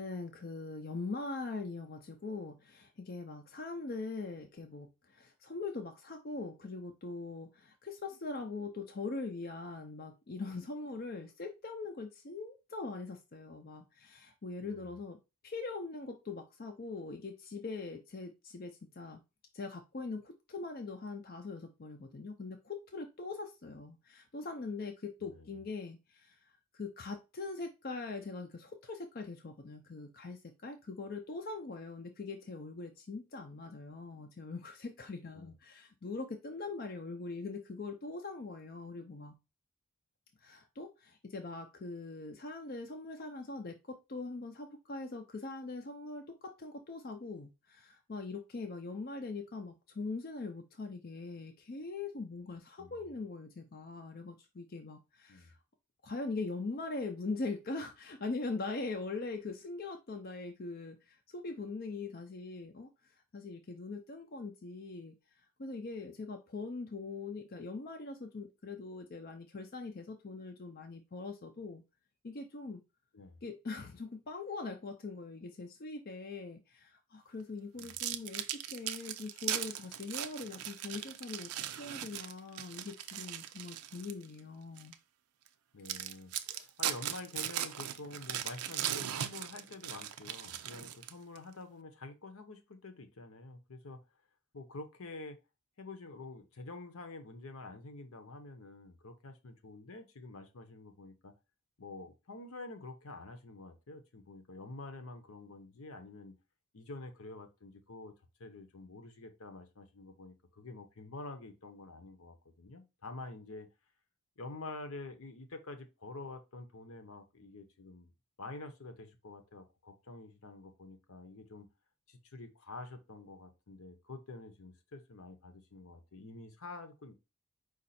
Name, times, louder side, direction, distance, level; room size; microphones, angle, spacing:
voice 1, 0.0-15.2 15.4-19.2 19.5-39.4 40.4-55.5 56.0-65.1 65.6-71.8 72.2-72.8 73.4-81.5 81.8-85.0, left 3 dB, 40° left, 0.5 m, -42 dB
voice 2, 25.2-25.5 35.3-35.5 52.8-53.0 55.3-55.5 73.1-73.4 77.8-78.0 85.7-94.0 94.5-95.4 95.8-101.3 101.8-106.4 106.7-108.1 108.4-113.7 114.4-118.1 118.4-121.7 122.1-127.1, left 2 dB, 70° left, 0.8 m, -48 dB
sound 1, 77.8-84.2 84.8-84.9 85.5-85.6 85.9-91.4, right 11 dB, 85° right, 0.5 m, -39 dB
5.1 x 2.5 x 4.1 m
head